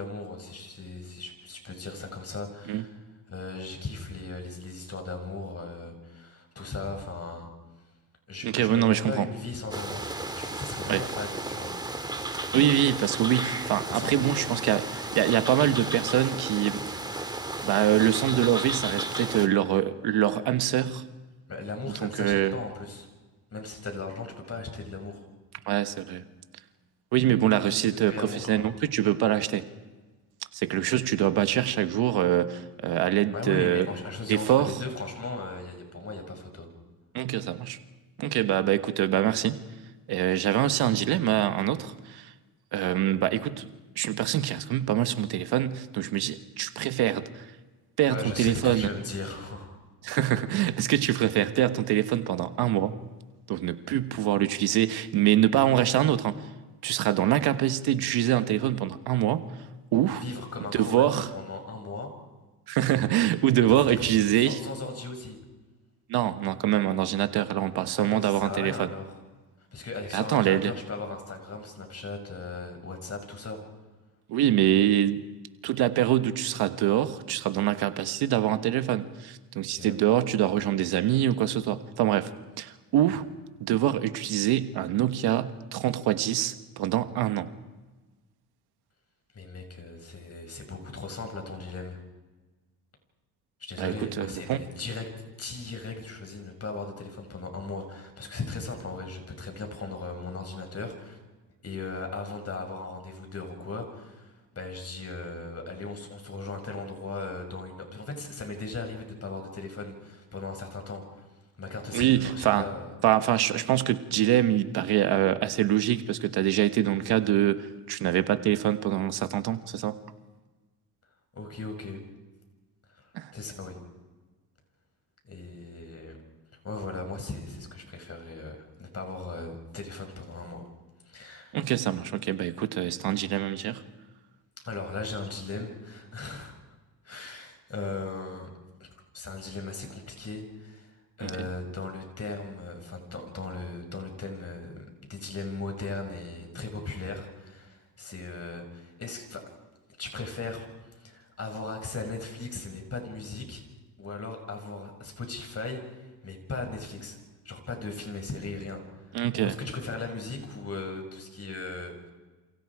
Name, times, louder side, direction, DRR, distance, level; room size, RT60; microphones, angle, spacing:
voice 1, 0.0-3.0 3.3-7.5 8.3-11.7 13.9-14.3 21.5-23.1 23.5-25.2 28.0-28.7 33.3-36.7 48.1-49.7 60.1-62.1 63.7-65.4 68.0-69.1 69.7-73.6 79.7-80.0 89.3-92.0 93.6-95.0 95.4-101.2 101.6-111.2 111.6-112.9 121.3-122.0 123.0-123.8 125.3-126.2 126.6-130.6 131.1-131.5 134.6-136.6 137.0-138.5 138.8-138.9 139.1-140.9 141.2-149.4 150.0-150.6 151.0-153.6 154.0-157.2 157.4-159.1 159.3-162.1, left 3 dB, 40° left, 4 dB, 6.6 m, -37 dB
voice 2, 8.4-9.3 10.9-11.0 12.5-17.0 17.6-21.0 22.0-22.6 25.7-26.2 27.1-29.6 30.5-33.9 34.3-34.8 37.1-37.8 38.2-39.6 40.1-42.3 42.7-43.7 44.0-47.5 48.0-48.9 50.0-52.9 53.5-56.4 56.8-59.4 59.9-60.2 60.7-61.3 62.7-64.6 66.1-68.9 70.1-70.7 74.3-75.2 75.6-82.3 82.6-83.3 83.6-87.5 93.8-94.6 111.9-112.7 113.0-120.0 123.1-123.3 131.5-133.8 141.2-141.5 159.1-159.5, right 12 dB, 75° right, 11 dB, 1.5 m, -25 dB
sound 1, 9.7-19.5, right 2 dB, 10° right, 2.4 m, -34 dB
28.5 x 28.5 x 5.0 m, 1.2 s
cardioid pair, 80°, 39 cm